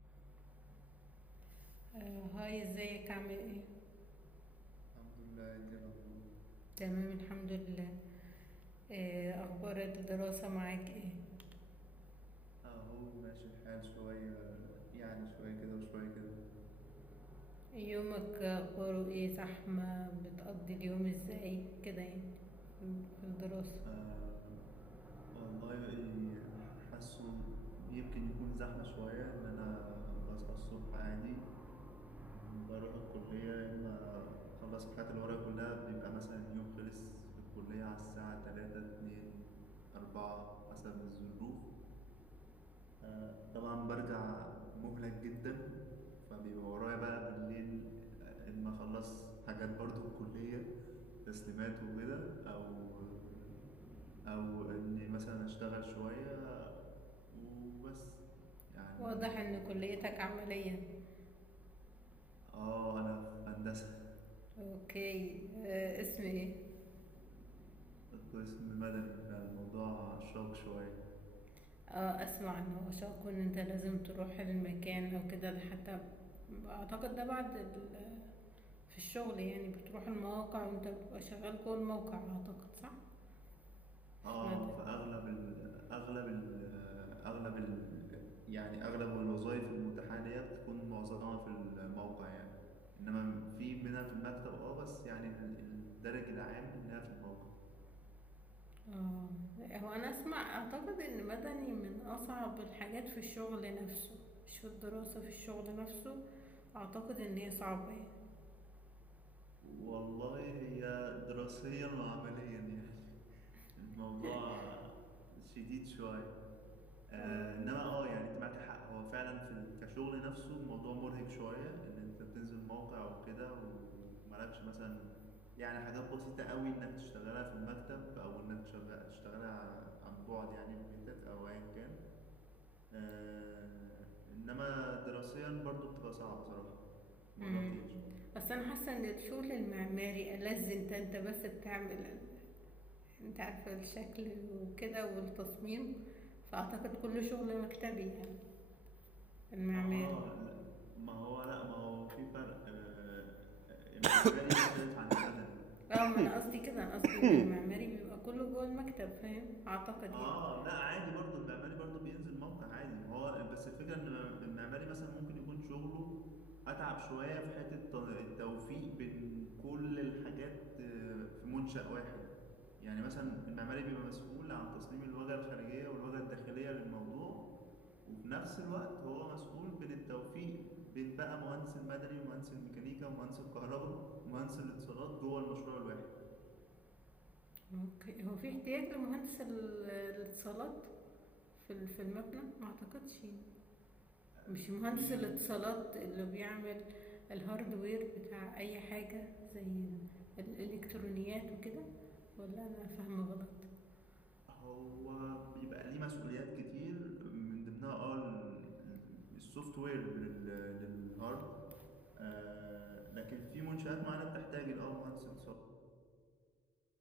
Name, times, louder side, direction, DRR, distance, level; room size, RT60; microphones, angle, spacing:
voice 1, 1.9-3.6 6.8-8.0 8.9-11.1 17.7-22.3 22.8-23.7 25.0-25.7 26.5-26.7 27.2-27.3 27.5-28.3 29.1-30.0 30.8-31.0 31.4-32.5 34.0-34.1 35.2-35.3 53.6-53.7 59.0-60.8 64.6-66.5 71.9-76.0 76.5-78.3 79.0-82.6 82.8-82.9 84.4-84.6 98.9-104.1 104.5-106.2 106.7-108.1 114.2-114.4 117.2-117.6 137.4-137.9 138.3-142.4 143.2-145.9 146.5-148.3 149.5-150.2 155.9-160.3 187.7-190.7 191.7-193.5 194.5-196.8 197.3-199.3 199.5-200.0 200.4-201.8 202.4-203.5, right 1 dB, 10° right, 6 dB, 1.1 m, -43 dB
voice 2, 4.9-6.3 12.6-16.3 23.8-24.7 25.3-31.5 32.4-39.5 39.9-41.7 43.0-45.8 46.3-50.9 51.3-53.5 54.2-56.9 57.3-60.0 62.5-64.1 68.1-71.1 84.2-92.6 93.0-97.5 109.6-113.5 113.8-115.0 115.3-116.3 117.1-125.2 125.6-132.0 132.9-136.8 137.4-138.1 149.7-155.7 160.1-166.2 166.7-172.3 172.8-177.4 178.0-186.1 194.3-194.7 194.9-195.3 204.5-211.6 212.2-215.5, right 4 dB, 60° right, 5 dB, 1.6 m, -46 dB
Cough, 154.0-154.8 155.1-155.3 155.9-156.4 156.8-157.5, right 8 dB, 35° right, 0.4 m, -31 dB
14.0 x 11.0 x 6.6 m, 2.1 s
cardioid pair, 160°, 19 cm